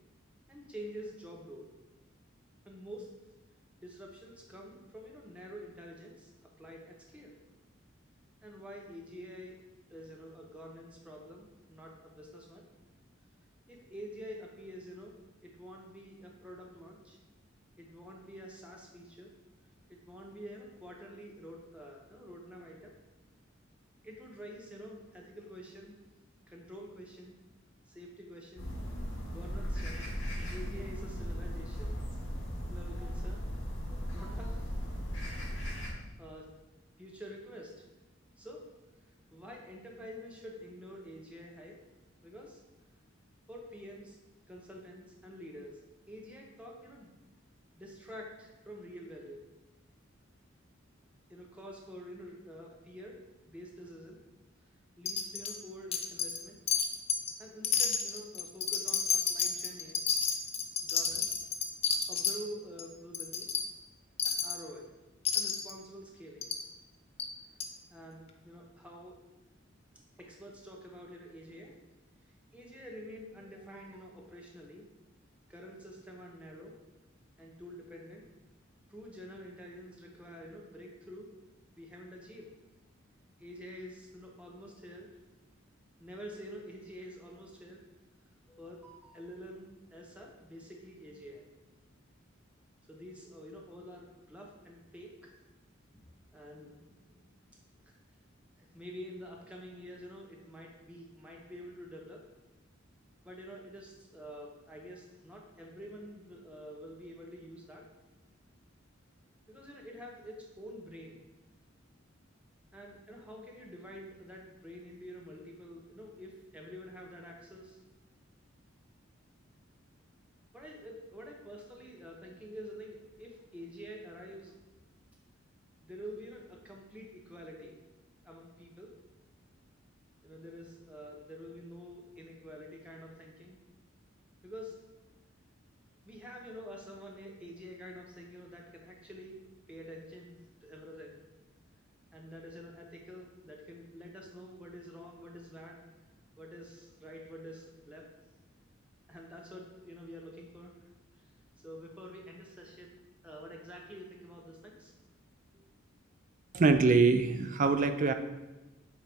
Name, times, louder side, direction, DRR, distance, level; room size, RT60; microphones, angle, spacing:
voice 1, 0.5-1.7 2.6-3.1 3.8-6.3 6.6-7.3 8.4-9.6 9.9-12.6 13.7-15.1 15.4-17.2 17.8-19.3 19.9-22.9 24.0-26.0 26.5-27.4 27.9-28.7 29.3-31.9 32.7-33.4 33.8-34.9 36.2-36.5 37.0-37.9 38.4-38.7 39.3-41.7 42.2-42.6 43.5-44.2 44.5-45.8 46.1-47.1 47.7-49.4 51.3-53.2 53.5-54.2 55.0-56.6 57.4-60.0 60.8-61.4 62.1-63.5 64.2-64.9 65.3-66.5 67.9-69.1 70.2-71.7 72.2-74.8 75.5-76.7 77.4-78.2 78.9-81.3 81.8-82.5 83.4-85.1 86.0-87.8 88.5-91.4 92.9-95.3 95.9-96.0 96.3-97.3 97.9-98.0 98.6-102.2 103.2-107.9 109.5-111.2 112.7-117.8 120.5-124.5 125.8-127.8 128.2-128.9 130.2-133.6 134.4-134.8 136.0-139.4 139.7-141.2 142.1-145.8 146.4-148.1 149.1-150.8 151.6-153.0 153.2-154.9 155.5-155.8, equal, 5° right, -1 dB, 0.9 m, -48 dB
sound 1, 28.6-35.9, equal, 70° left, 2.0 m, -37 dB
Wind chime, 55.1-55.6 55.9-56.4 56.7-57.3 57.6-62.4 62.8-62.9 63.1-63.6 64.2-64.6 65.3-65.7 66.4-66.6 67.2-67.3 67.6-67.7, left 6 dB, 30° left, 0.5 m, -31 dB
voice 2, 156.5-158.1, right 4 dB, 40° right, 8 dB, 0.4 m, -24 dB
8.1 x 2.8 x 4.5 m, 1.1 s
head